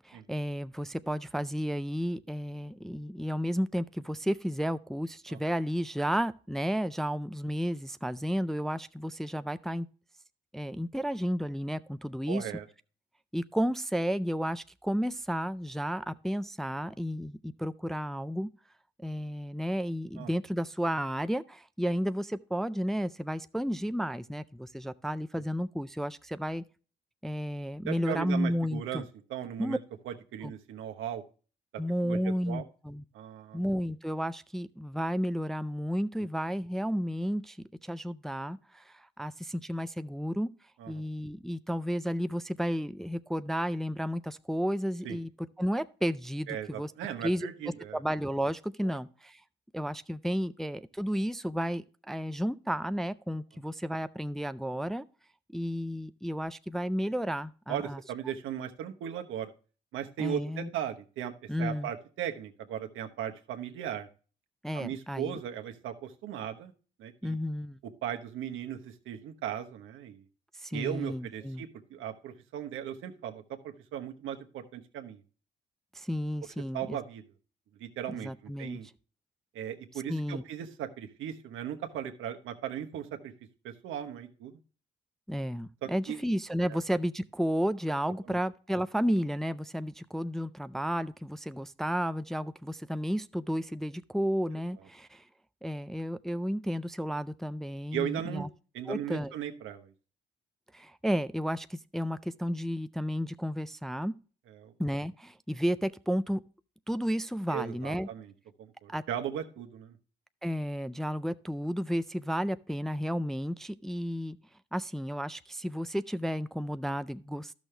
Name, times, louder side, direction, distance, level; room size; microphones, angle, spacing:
voice 1, 0.0-9.9 10.5-12.5 13.3-18.5 19.0-26.6 27.2-29.0 29.6-29.8 30.4-30.5 31.8-33.0 33.5-40.5 40.9-45.3 45.6-46.9 47.2-47.5 47.9-49.4 49.7-55.0 55.5-58.0 60.2-60.7 61.5-61.9 64.6-65.4 67.2-67.8 70.6-71.6 75.9-77.0 78.1-78.8 80.1-80.4 85.3-95.2 95.6-98.5 98.9-99.3 100.7-104.1 104.8-106.4 106.9-108.1 108.9-109.0 110.4-114.4 114.7-117.5, equal, ahead, 0.3 m, -32 dB
voice 2, 12.3-12.6 20.2-20.3 27.9-29.0 29.3-29.8 30.1-31.2 32.0-32.6 33.1-33.6 40.8-41.1 45.0-45.2 46.5-48.0 57.7-59.5 59.9-61.3 61.6-64.1 64.7-66.7 67.0-67.4 68.0-70.2 70.7-75.2 76.7-77.2 77.8-78.9 79.5-83.3 83.6-84.6 85.8-86.2 86.7-86.8 88.3-88.4 97.9-98.5 98.7-99.9 104.5-104.7 107.5-108.3 108.6-110.0, right 10 dB, 85° right, 1.1 m, -37 dB
12.0 x 6.2 x 3.3 m
cardioid pair, 90°, 20 cm